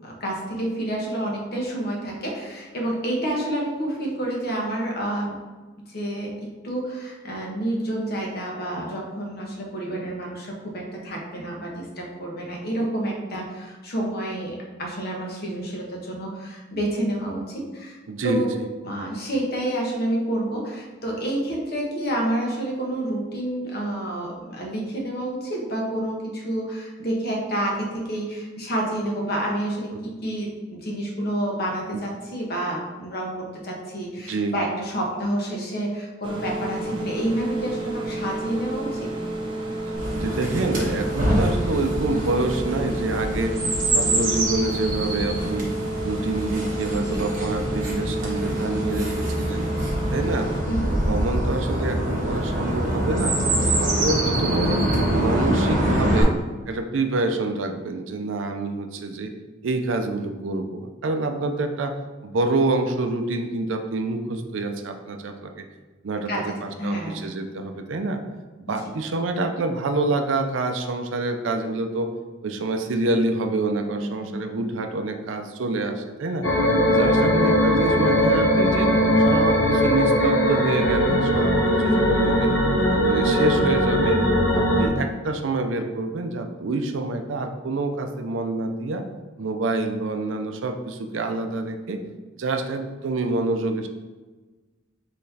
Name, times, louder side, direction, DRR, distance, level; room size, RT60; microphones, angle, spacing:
voice 1, 0.0-5.4 5.9-18.0 18.2-18.5 18.8-33.4 33.6-39.1 46.9-47.2 50.7-51.1 66.3-67.3 74.0-74.7 81.8-82.1, right 1 dB, 55° left, -1 dB, 1.1 m, -29 dB
voice 2, 18.1-18.7 29.9-30.0 34.3-34.6 40.1-43.6 43.9-45.7 46.0-49.7 50.1-50.5 50.8-53.4 53.7-56.4 56.7-59.3 59.6-62.0 62.2-65.6 66.0-68.2 68.7-72.1 72.4-76.5 76.9-82.5 82.9-84.2 84.5-89.0 89.4-92.0 92.3-93.9, right 2 dB, 70° right, 6 dB, 0.5 m, -27 dB
sound 1, 36.2-50.6, right 1 dB, 25° right, 0.7 m, -31 dB
Chirp tweet, 39.9-56.2, right 1 dB, 45° right, 1.2 m, -25 dB
sound 2, 76.4-84.9, equal, 80° left, 0.8 m, -20 dB
5.8 x 3.1 x 2.7 m, 1.3 s
head